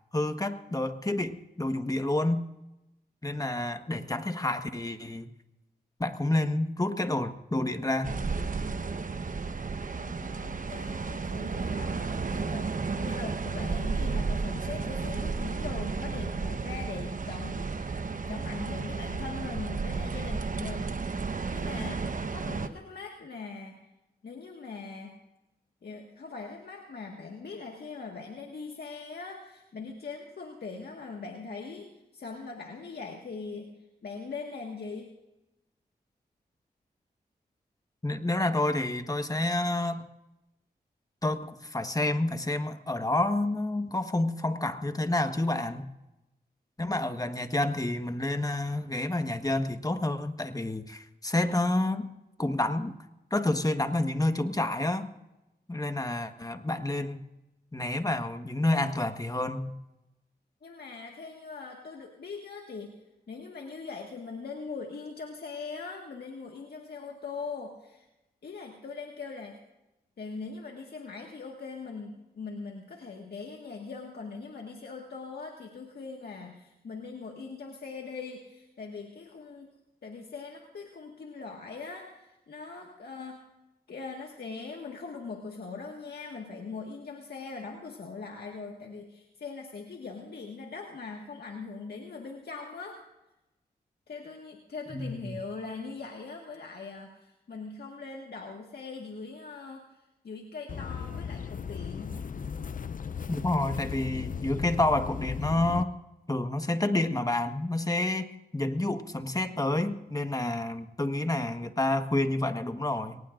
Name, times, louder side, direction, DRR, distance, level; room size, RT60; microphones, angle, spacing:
voice 1, 0.1-2.4 3.2-5.3 6.0-8.2 38.0-40.1 41.2-45.9 46.8-52.1 52.4-53.0 53.3-55.1 55.7-57.3 57.7-59.8 94.9-95.4 103.3-105.9 106.3-108.3 108.5-113.2, left 2 dB, 20° left, 8 dB, 1.4 m, -29 dB
sound 1, 8.0-22.7, right 4 dB, 50° right, 1.1 m, -33 dB
voice 2, 10.0-23.8 24.2-25.2 25.8-33.7 34.0-35.1 60.6-63.0 63.3-68.1 68.4-69.6 70.2-79.7 80.0-83.4 83.9-93.0 94.1-102.2, left 4 dB, 70° left, 1 dB, 1.7 m, -41 dB
sound 2, 100.7-105.8, left 6 dB, 50° left, 0.6 m, -36 dB
22.5 x 19.0 x 2.6 m, 0.95 s
cardioid pair, 45°, 17 cm